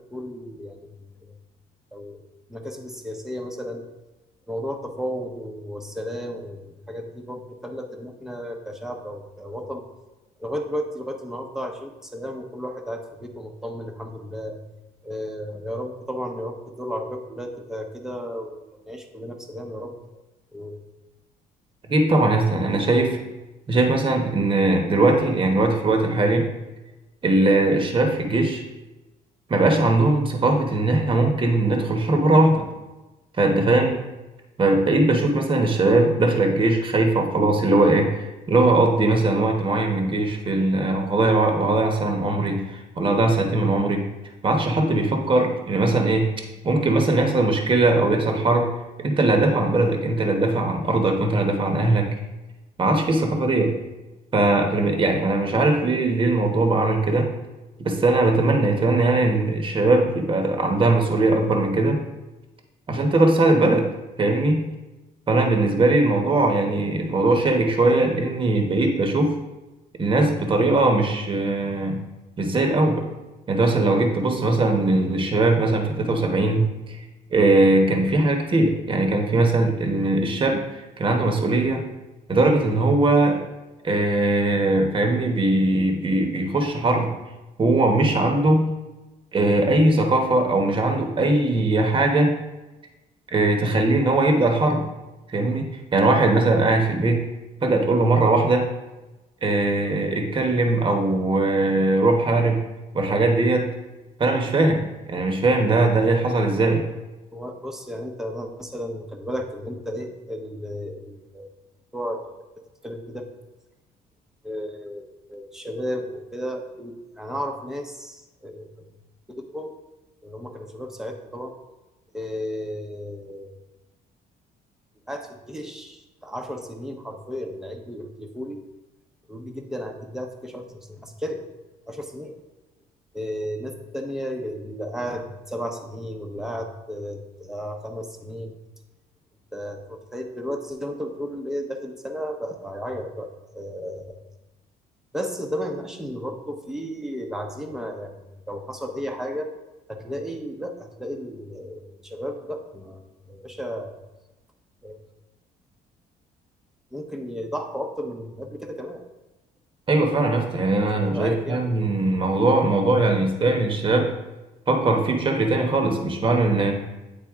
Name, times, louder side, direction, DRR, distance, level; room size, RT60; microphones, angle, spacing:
voice 1, 0.1-0.9 1.2-1.4 1.9-2.2 2.5-3.8 4.5-9.8 10.4-14.6 15.0-20.0 20.5-20.8 107.3-111.5 111.9-112.4 112.8-113.3 114.4-118.9 119.3-119.7 120.2-121.5 122.1-123.5 125.1-128.6 129.3-131.4 131.9-132.3 133.1-138.6 139.5-144.2 145.1-149.5 149.9-153.0 153.3-153.9 154.8-155.0 156.9-159.0 160.9-161.7, equal, 5° right, 3 dB, 0.9 m, -33 dB
voice 2, 21.9-23.2 23.7-26.5 27.2-28.6 29.5-32.7 33.4-34.0 34.6-44.1 44.4-46.3 46.6-48.7 49.0-52.1 52.8-53.7 54.3-57.3 57.8-62.0 62.9-63.9 64.2-64.6 65.3-69.3 70.0-72.0 72.4-73.0 73.5-77.0 77.3-80.6 81.0-81.8 82.3-83.4 83.8-87.1 87.6-88.7 89.3-92.3 93.3-94.8 95.3-95.7 95.9-97.2 97.6-98.6 99.4-102.6 102.9-103.7 104.2-106.8 159.9-164.1 164.7-166.7, right 2 dB, 30° right, 3 dB, 1.1 m, -20 dB
8.9 x 4.0 x 3.6 m, 1.1 s
cardioid pair, 100°, 17 cm